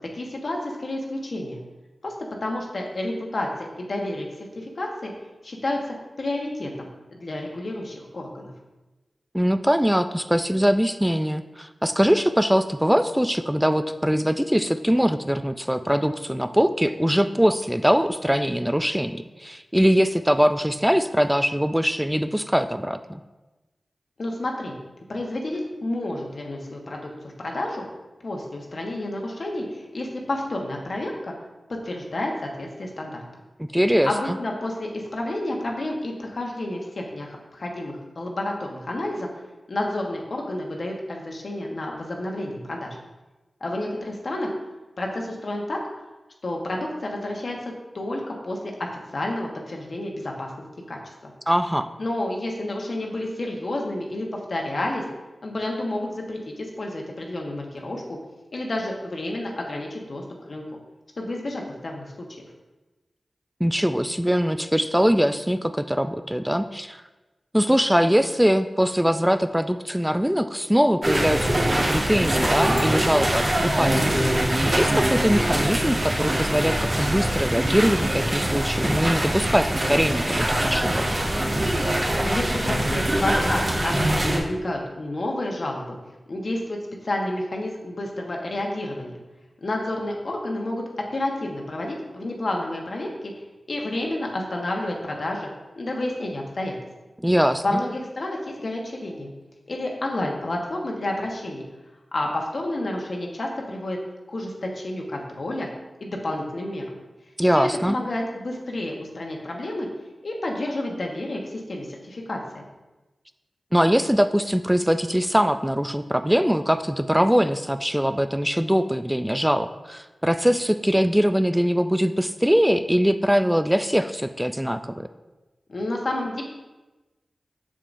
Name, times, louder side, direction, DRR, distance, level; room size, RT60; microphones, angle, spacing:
voice 1, 0.1-1.6 2.0-2.1 2.4-4.3 4.5-5.1 5.4-8.5 24.2-24.8 25.1-27.8 28.2-31.3 31.7-33.2 34.1-39.3 39.7-43.0 43.6-44.5 45.0-45.8 46.4-47.6 47.9-48.7 49.1-50.5 50.9-51.3 52.0-55.0 55.4-58.2 58.5-60.6 61.2-62.1 82.2-86.0 86.3-89.1 89.6-90.8 91.1-93.1 93.7-95.5 95.8-96.8 97.6-99.3 99.7-101.6 102.1-104.0 104.3-105.7 106.0-106.8 107.5-109.9 110.2-112.6 125.7-126.4, left 1 dB, 65° left, 0 dB, 1.2 m, -30 dB
voice 2, 9.3-23.2 33.6-34.4 51.5-51.9 63.6-67.0 67.5-81.1 97.2-97.6 107.4-108.0 113.7-125.1, equal, 5° right, 9 dB, 0.3 m, -22 dB
sound 1, 71.0-84.4, right 1 dB, 50° right, 1.7 m, -23 dB
7.2 x 6.7 x 2.6 m, 1.1 s
cardioid pair, 55°, 0 cm